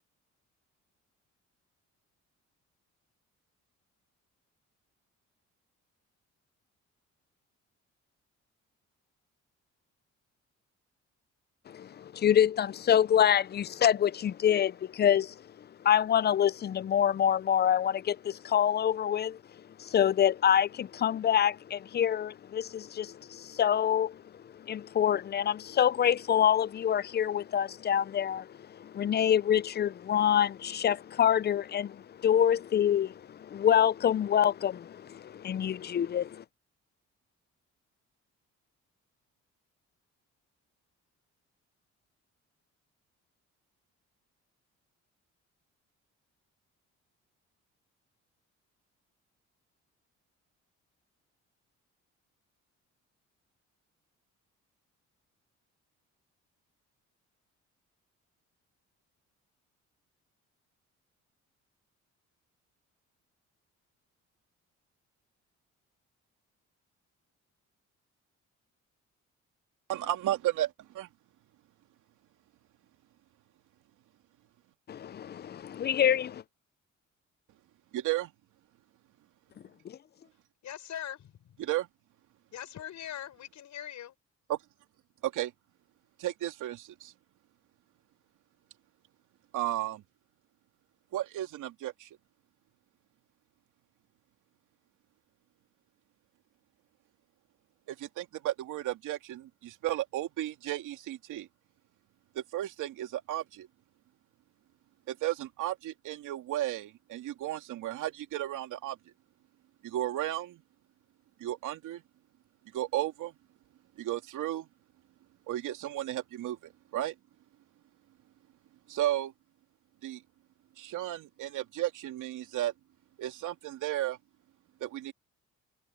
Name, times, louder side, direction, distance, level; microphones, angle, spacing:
voice 1, 11.7-15.3 15.8-19.4 19.8-36.4 74.9-76.4 79.9-80.0, left 9 dB, 35° left, 0.4 m, -26 dB
voice 2, 69.9-71.1 77.9-78.3 81.6-81.9 84.5-84.6 85.2-85.5 86.2-87.1 89.5-90.0 91.1-92.1 97.9-101.5 102.3-103.7 105.1-109.0 109.8-110.6 111.4-112.0 112.7-113.3 114.0-114.7 115.5-117.1 118.9-119.3 120.0-120.2 120.8-122.7 123.2-124.2 124.8-125.1, right 14 dB, 85° right, 2.6 m, -34 dB
voice 3, 80.6-81.6 82.5-84.1, left 10 dB, 70° left, 5.7 m, -41 dB
cardioid pair, 90°, 30 cm